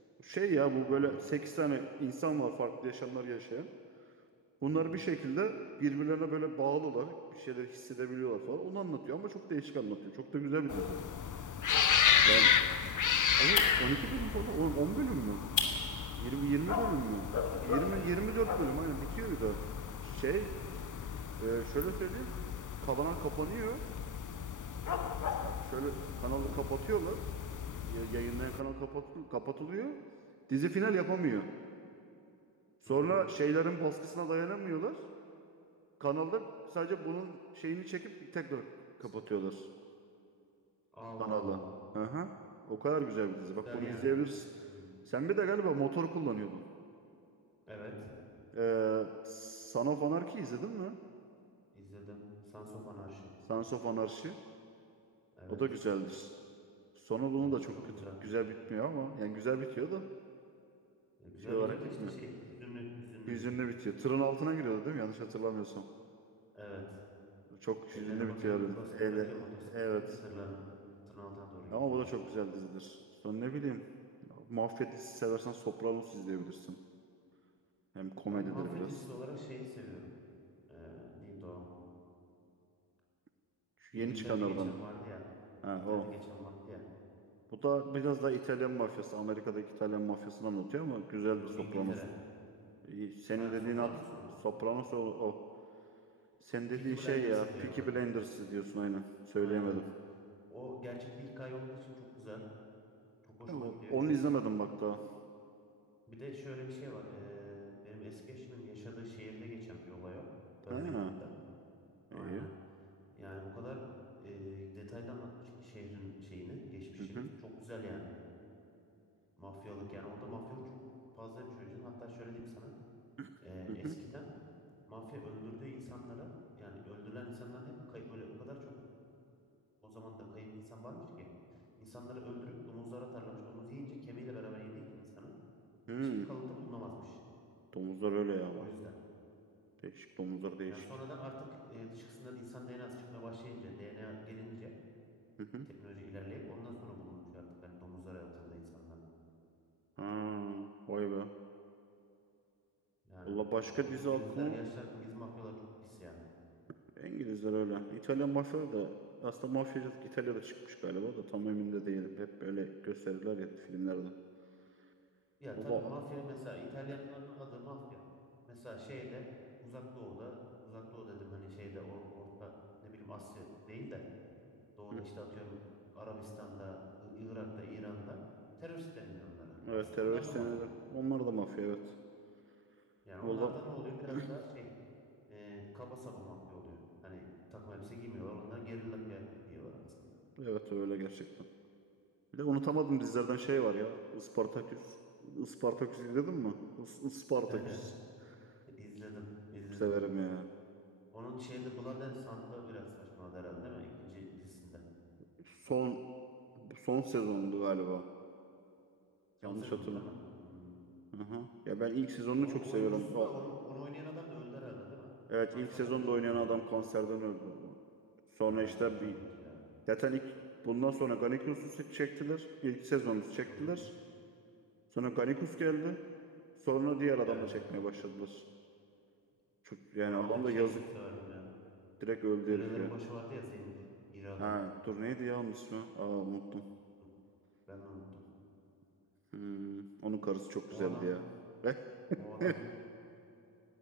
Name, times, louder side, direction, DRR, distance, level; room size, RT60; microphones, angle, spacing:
voice 1, 0.2-3.7 4.6-11.3 12.2-12.5 13.4-15.4 16.2-17.3 17.6-19.6 20.0-20.5 21.4-22.3 22.8-23.8 25.4-27.2 27.8-30.0 30.5-31.5 32.8-35.1 36.0-38.6 39.0-39.7 41.2-41.6 41.9-42.3 42.7-44.7 45.0-46.6 48.5-51.0 53.5-54.4 55.5-56.3 57.0-57.7 58.2-60.0 61.5-62.1 63.3-65.8 67.6-69.3 69.7-70.2 71.7-73.8 74.3-76.8 77.9-78.9 83.8-84.8 85.6-86.1 87.5-91.9 92.9-93.9 94.4-95.4 96.4-99.8 103.5-105.0 110.7-111.1 112.1-112.5 117.0-117.3 123.2-123.3 123.7-123.9 135.9-136.3 137.7-138.7 139.8-140.9 145.4-145.7 150.0-151.3 153.2-154.6 157.0-159.0 159.2-164.1 165.6-165.8 174.9-175.0 179.6-181.9 183.2-183.5 184.1-184.4 190.4-191.3 192.3-195.0 195.2-197.9 198.2-198.4 199.8-200.4 205.4-206.0 206.6-208.0 209.4-210.0 211.1-213.3 215.3-217.7 218.3-219.2 219.9-220.3 220.6-223.9 224.9-226.0 226.6-228.4 229.6-230.8 232.0-232.9 234.4-236.6 239.3-241.2 241.6-241.8 242.4-242.6, right 6 dB, 30° right, 10 dB, 0.6 m, -36 dB
sound 1, 10.7-28.6, left 8 dB, 45° left, 0.6 m, -33 dB
voice 2, 12.0-12.5 17.4-18.2 20.5-20.7 26.3-26.5 32.9-33.1 39.0-39.2 40.9-41.7 43.5-44.1 44.6-45.0 47.6-48.1 51.7-53.3 55.4-55.6 57.4-58.2 61.2-63.4 66.5-67.0 67.9-69.6 69.9-70.0 70.3-70.6 71.1-72.0 78.3-80.0 80.7-81.7 83.9-85.2 85.6-86.8 91.4-92.1 93.3-94.3 96.7-97.9 99.4-99.8 100.5-102.4 103.2-104.3 106.1-110.3 110.6-111.3 112.1-112.5 113.1-113.8 114.2-115.3 115.6-118.1 119.4-120.8 121.2-122.7 123.4-124.3 124.9-126.3 126.6-128.7 129.8-131.3 131.8-135.3 136.0-137.2 138.5-138.9 140.7-144.7 145.7-149.0 153.0-153.4 153.7-155.5 155.8-156.2 165.4-168.0 168.5-169.3 169.6-172.5 172.8-174.0 174.8-175.6 175.9-178.2 178.6-180.7 183.0-184.7 185.3-190.1 197.5-197.9 198.8-199.2 199.5-199.9 201.1-204.8 209.4-210.8 212.4-215.1 215.5-216.5 218.5-218.9 219.4-219.6 223.5-223.8 227.3-227.4 230.0-231.5 232.5-233.9 234.1-234.5 237.7-238.2 240.7-241.1 242.2-242.6, equal, ahead, -1 dB, 5.5 m, -47 dB
sound 2, 12.8-18.1, left 4 dB, 75° left, 3.0 m, -39 dB
18.5 x 16.0 x 10.0 m, 2.7 s
wide cardioid pair, 150°, 45 cm